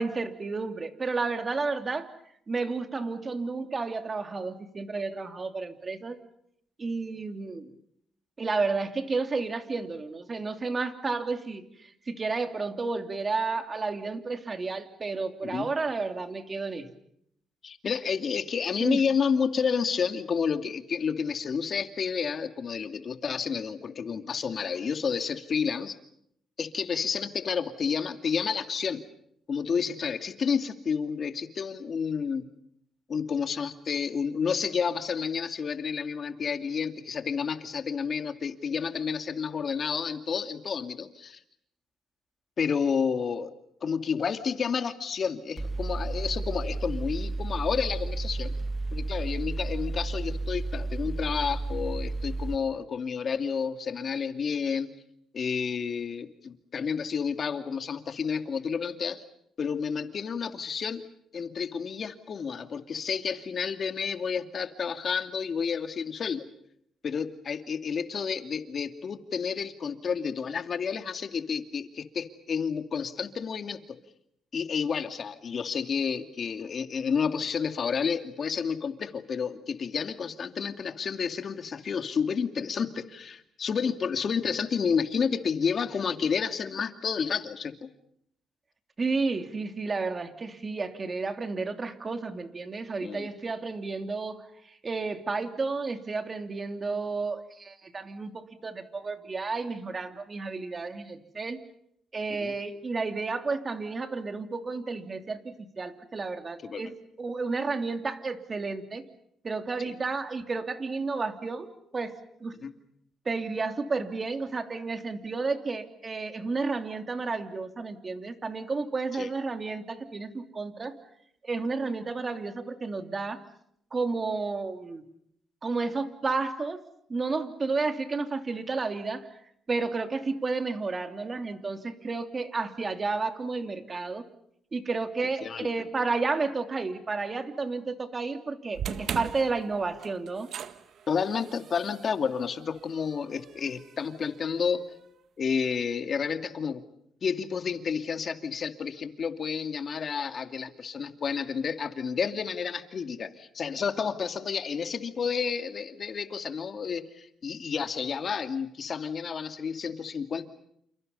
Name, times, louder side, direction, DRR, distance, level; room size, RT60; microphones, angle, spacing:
voice 1, 0.0-2.1 2.5-6.2 6.8-7.7 8.4-16.9 18.8-19.0 89.0-101.6 102.1-106.9 107.2-109.0 109.4-112.1 112.4-112.5 113.2-121.0 121.4-123.4 123.9-125.0 125.6-126.8 127.1-129.3 129.7-134.2 134.7-140.5, right 4 dB, 35° right, 7 dB, 3.2 m, -31 dB
voice 2, 17.6-26.0 26.6-29.0 29.5-32.5 33.1-41.4 42.6-43.6 43.8-48.5 48.9-54.9 55.3-59.2 59.6-61.0 61.3-66.4 67.0-74.0 74.5-87.9 93.0-93.3 102.3-102.5 106.6-106.9 109.9-110.0 112.6-112.7 119.1-119.3 135.4-135.7 141.1-144.8 145.4-146.8 147.2-160.5, left 6 dB, 50° left, 8 dB, 2.5 m, -30 dB
Mechanical fan, 45.6-52.5, right 2 dB, 15° right, 1.6 m, -32 dB
sound 1, 138.7-145.0, right 8 dB, 65° right, 1.6 m, -41 dB
29.5 x 29.0 x 5.5 m, 0.70 s
cardioid pair, 90°, 0 cm